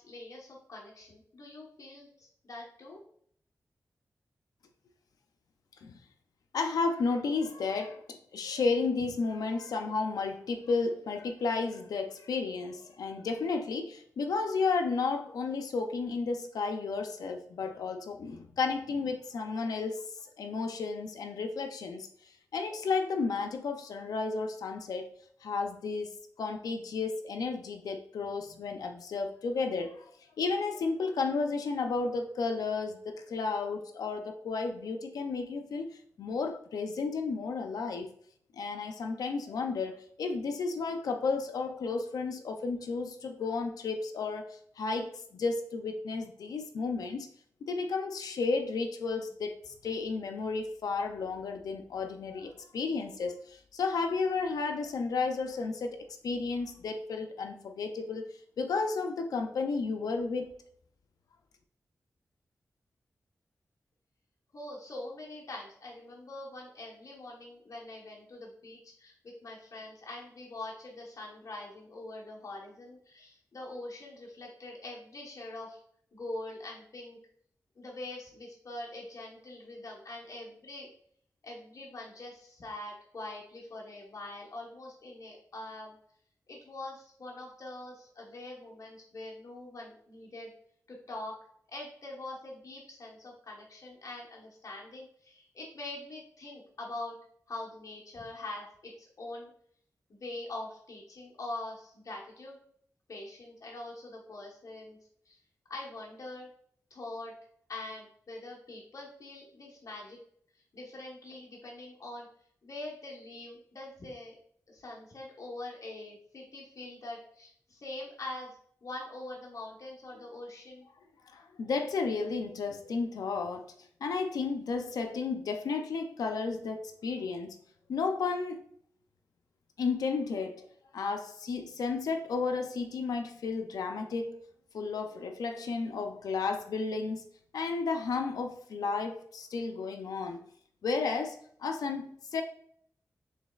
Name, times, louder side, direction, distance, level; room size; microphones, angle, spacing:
voice 1, 0.0-3.0 64.5-75.8 76.1-77.2 77.8-80.9 81.4-85.9 86.5-90.5 90.9-91.3 91.7-97.2 97.5-99.5 100.1-102.6 103.1-105.0 105.3-105.4 105.7-106.5 106.9-107.3 107.7-110.2 110.7-112.3 112.6-114.3 114.7-120.9, left 2 dB, 65° left, 1.1 m, -44 dB
voice 2, 6.5-25.2 25.4-26.1 26.4-30.1 30.4-38.1 38.5-47.3 47.6-56.0 56.2-60.6 121.3-123.7 124.0-127.6 127.9-128.6 129.8-130.7 130.9-134.4 134.7-137.3 137.5-140.4 140.8-142.4, left 4 dB, 90° left, 0.4 m, -33 dB
7.2 x 3.1 x 2.3 m
cardioid pair, 55°, 6 cm